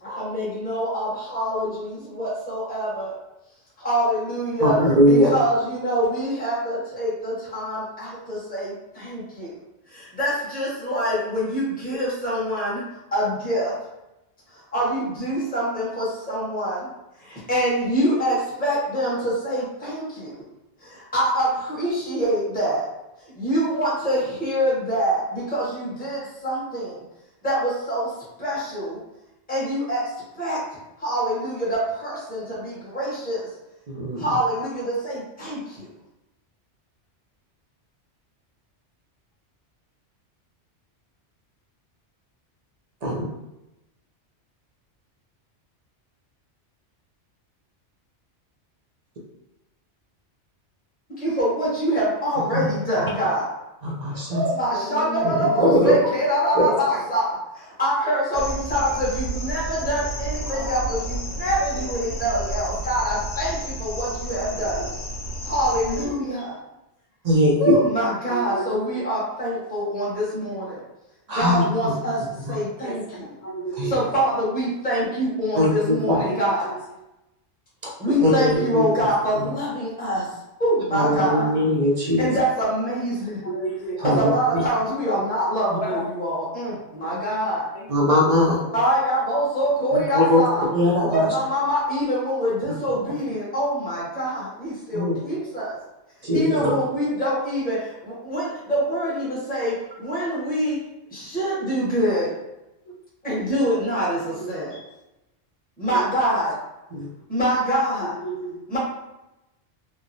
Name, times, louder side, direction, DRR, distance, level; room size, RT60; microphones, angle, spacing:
voice 1, 0.0-3.2 3.8-4.8 5.1-9.5 9.9-12.8 13.1-13.8 14.5-16.9 17.2-20.3 20.8-22.9 23.3-27.0 27.4-28.1 28.4-29.0 29.5-30.6 31.0-33.5 34.2-35.9 51.1-53.5 54.1-64.9 65.4-66.5 67.6-70.8 71.3-73.0 73.9-76.7 78.0-80.3 80.6-81.5 82.2-83.4 84.0-87.7 88.7-90.6 91.0-95.8 96.3-100.8 101.1-102.3 103.2-104.7 105.8-106.6 107.3-108.1 108.7-108.8, equal, 10° left, -8 dB, 0.9 m, -25 dB
voice 2, 4.6-5.3 33.9-34.3 43.0-43.3 52.5-52.6 53.0-53.1 53.8-54.4 55.2-55.9 56.5-56.7 67.2-67.8 71.3-71.9 72.4-72.6 73.8-73.9 75.5-76.2 78.2-78.9 79.4-79.5 80.9-82.3 84.0-84.2 84.5-84.6 87.9-88.6 89.9-90.4 90.7-91.3 94.9-95.2 96.2-96.7 106.9-107.1, left 1 dB, 50° right, -3 dB, 0.5 m, -20 dB
voice 3, 52.4-52.8 54.7-55.4 56.5-57.0 60.4-61.0 61.7-61.8 62.2-62.3 64.5-64.9 65.7-66.4 68.3-69.0 71.5-71.7 72.8-74.2 76.2-76.8 78.4-79.1 81.2-81.5 81.8-82.0 83.4-84.2 85.8-86.1 86.9-87.1 87.7-88.1 88.4-88.6 90.2-90.6 95.4-95.5 102.0-102.3 102.8-102.9 104.2-104.9 105.9-106.0 106.3-106.4 108.0-108.6, right 1 dB, 65° left, -4 dB, 0.9 m, -35 dB
sound 1, 58.3-66.1, right 1 dB, 90° left, 0.9 m, -31 dB
3.1 x 2.1 x 2.5 m, 0.94 s
omnidirectional pair, 1.2 m